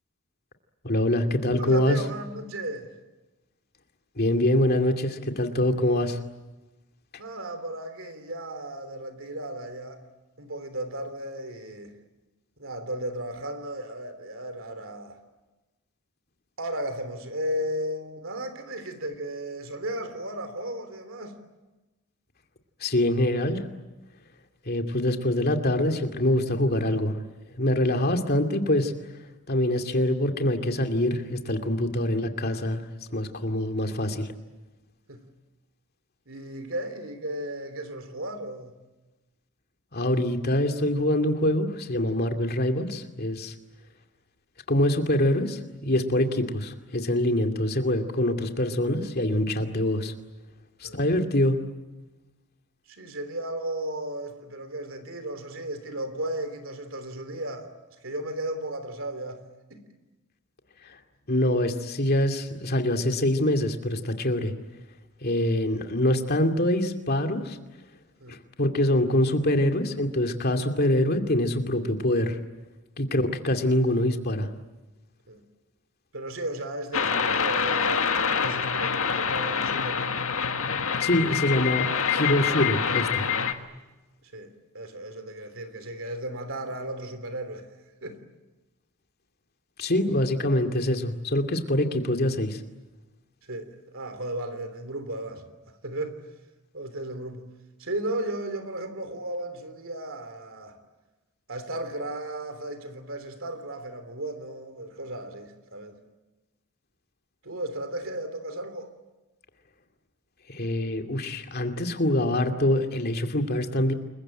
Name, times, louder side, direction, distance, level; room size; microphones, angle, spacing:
voice 1, 0.8-2.0 4.2-6.2 22.8-23.6 24.6-27.2 27.5-28.9 29.5-34.3 39.9-43.5 44.7-50.1 50.8-51.6 60.8-61.0 61.3-64.5 65.2-67.6 68.3-72.4 73.0-74.5 81.0-83.3 89.8-92.6 110.5-113.9, left 1 dB, 45° left, 2.5 m, -25 dB
voice 2, 1.4-2.9 7.2-10.0 10.4-11.9 12.6-15.2 16.6-21.4 35.1-35.2 36.3-38.7 46.4-46.5 50.8-51.0 52.9-57.7 58.0-59.4 59.7-59.9 68.2-68.4 75.3-75.4 76.1-80.2 84.3-87.7 88.0-88.2 93.5-95.5 95.8-96.2 96.7-97.5 97.8-100.8 101.5-106.0 107.4-108.9, right 1 dB, 60° right, 3.3 m, -35 dB
sound 1, 76.9-83.5, left 6 dB, 70° left, 1.8 m, -26 dB
29.0 x 22.5 x 9.0 m
head